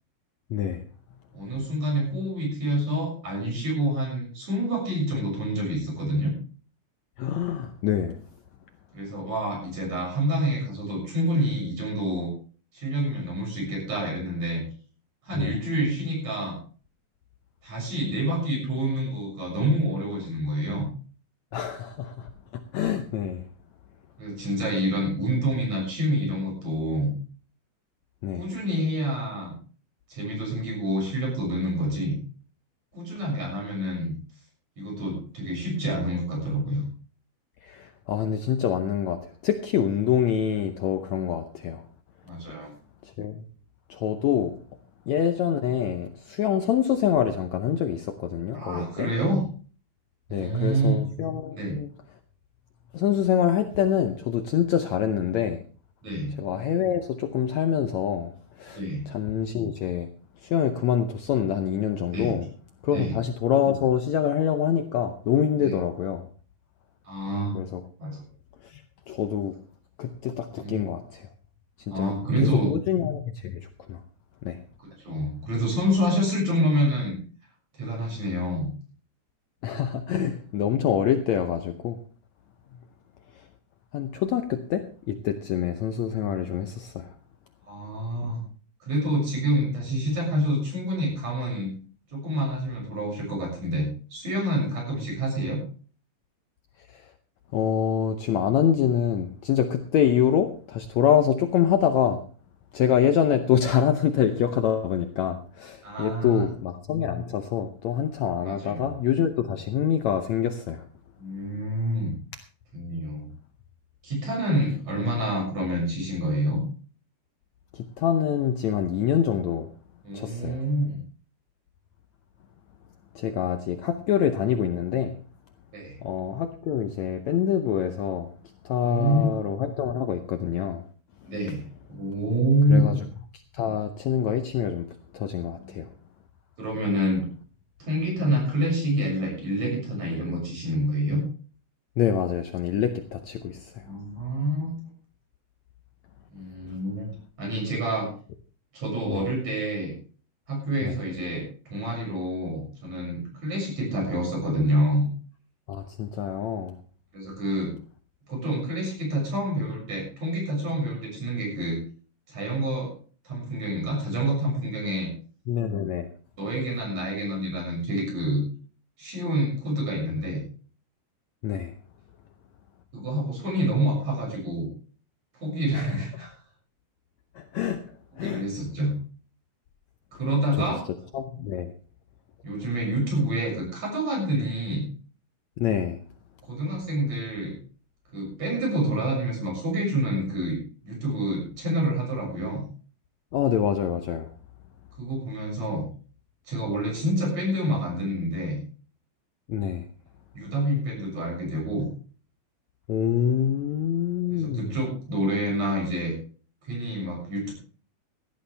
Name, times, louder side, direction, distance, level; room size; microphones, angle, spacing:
voice 1, 0.5-0.8 7.2-8.2 15.3-15.6 21.5-22.3 22.7-23.4 28.2-28.4 37.6-41.8 43.2-43.4 43.9-44.5 45.1-49.1 50.3-51.9 52.9-55.6 56.4-58.3 58.6-58.8 59.1-60.1 60.4-62.5 62.8-66.2 67.6-67.8 69.1-69.5 70.0-71.3 72.0-72.1 72.7-73.6 73.9-74.0 74.5-74.6 79.6-82.0 83.9-87.1 97.5-102.2 102.7-110.8 117.7-119.7 120.1-120.6 123.2-125.1 126.0-128.3 128.7-130.8 132.7-132.9 133.6-134.9 135.1-135.9 142.0-143.7 149.1-149.2 150.8-150.9 155.7-156.8 165.5-166.1 171.4-171.7 175.7-175.9 177.4-177.8 178.2-178.4 181.1-181.7 185.6-186.0 193.3-194.3 199.5-199.9 202.9-204.7, left 9 dB, 70° left, 1.8 m, -25 dB
voice 2, 1.3-6.3 8.9-12.3 12.7-14.6 15.2-16.6 17.6-20.9 24.2-27.1 28.3-29.5 30.1-32.2 32.9-34.2 34.8-36.8 42.2-42.7 48.5-49.4 50.3-51.0 51.5-51.8 56.0-56.4 58.7-59.0 62.1-62.4 62.9-63.2 65.6-65.8 67.0-67.6 68.0-68.2 70.6-70.9 71.9-72.7 75.0-77.2 77.7-78.7 87.7-88.4 88.8-91.7 92.1-95.6 105.8-106.5 108.4-108.9 111.2-112.1 112.7-113.3 114.0-116.6 120.0-121.0 125.7-126.0 128.8-129.3 131.2-131.6 131.9-133.0 135.6-135.7 136.6-137.3 137.8-141.2 143.8-144.7 146.3-147.1 147.4-148.1 148.7-149.9 150.5-155.1 157.1-157.7 158.3-161.8 162.3-162.9 163.2-165.1 166.4-168.4 169.0-170.4 172.9-174.7 175.3-176.3 178.2-178.9 180.1-180.8 182.4-184.9 186.5-187.5 188.1-190.6 190.8-192.7 195.0-195.9 196.5-198.6 200.3-201.9 204.3-206.1 206.6-207.5, equal, 55° right, 8.0 m, -27 dB
17.0 x 13.0 x 3.4 m
omnidirectional pair, 3.9 m